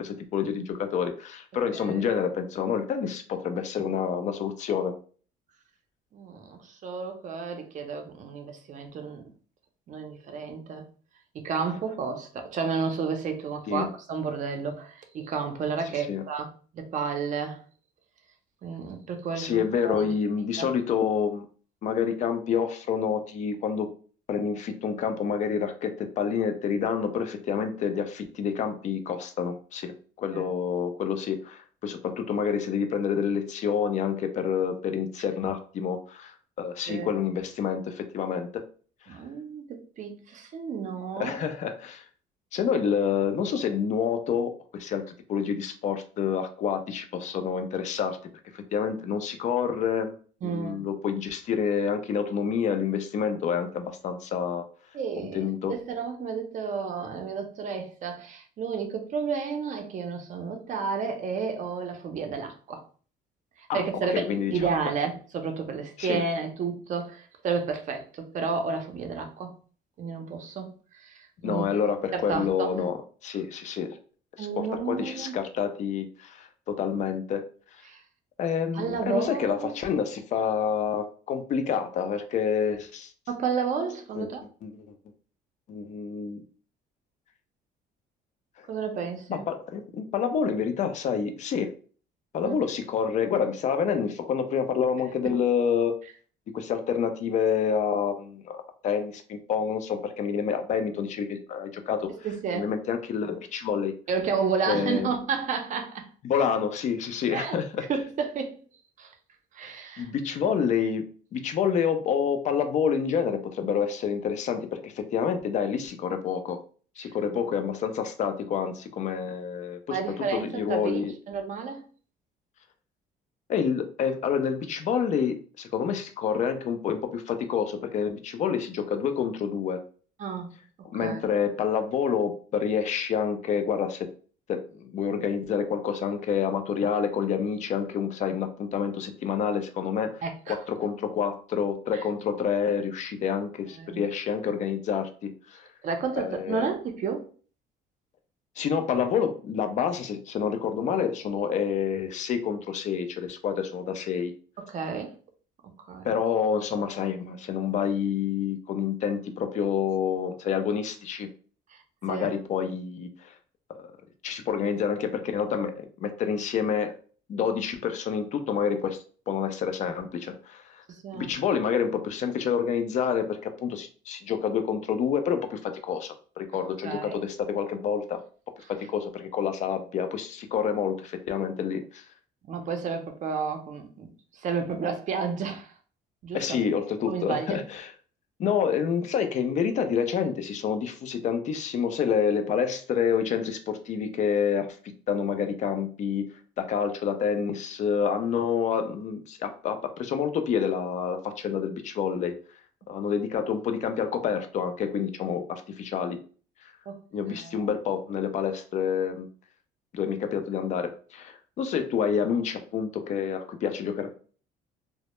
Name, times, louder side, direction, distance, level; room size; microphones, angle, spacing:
voice 1, 0.0-4.9 13.7-13.9 16.1-16.2 19.4-21.4 21.8-23.9 24.3-38.6 39.1-39.2 41.2-42.0 42.5-45.0 45.3-48.2 48.5-50.1 50.4-54.7 55.2-55.7 63.7-63.8 64.1-64.7 66.0-66.2 71.4-74.0 74.4-77.4 78.4-83.1 84.2-84.3 84.6-84.9 85.7-86.4 88.6-88.7 89.3-91.7 92.3-95.9 96.5-102.1 102.5-103.9 104.7-105.1 106.2-107.8 110.0-111.1 111.3-116.6 117.0-120.0 120.3-121.1 123.5-129.8 130.8-134.1 134.5-145.7 146.2-146.7 148.6-154.3 156.0-161.3 162.0-163.3 163.7-163.9 164.2-166.9 167.3-169.0 169.3-170.8 171.1-178.2 178.7-182.0 186.3-187.9 188.4-196.3 196.6-202.3 202.9-206.2 207.1-209.3 209.9-214.2, left 7 dB, 45° left, 0.4 m, -28 dB
voice 2, 6.1-9.3 9.9-10.8 11.3-16.5 16.7-17.6 18.6-20.2 20.6-20.7 30.3-30.4 36.9-37.1 39.1-41.4 50.4-50.8 54.9-62.9 63.6-64.2 64.5-69.6 70.0-71.6 72.1-72.7 74.4-75.3 77.9-78.0 78.7-79.7 83.3-84.4 88.7-89.4 92.4-92.5 95.2-95.3 102.2-102.6 104.1-106.1 107.3-107.6 107.9-108.6 109.0-109.1 109.5-110.1 110.4-110.5 117.0-117.5 119.9-121.8 130.2-131.2 140.2-140.6 141.9-142.0 143.8-144.1 145.8-147.3 154.6-155.1 155.6-156.1 161.7-161.8 162.1-162.3 170.9-171.3 176.5-177.2 182.4-184.1 184.3-185.7 186.2-186.4 187.1-187.6 206.9-207.0 207.2-207.7, right 5 dB, 50° right, 0.5 m, -32 dB
2.1 x 2.0 x 2.9 m
cardioid pair, 110°, 17 cm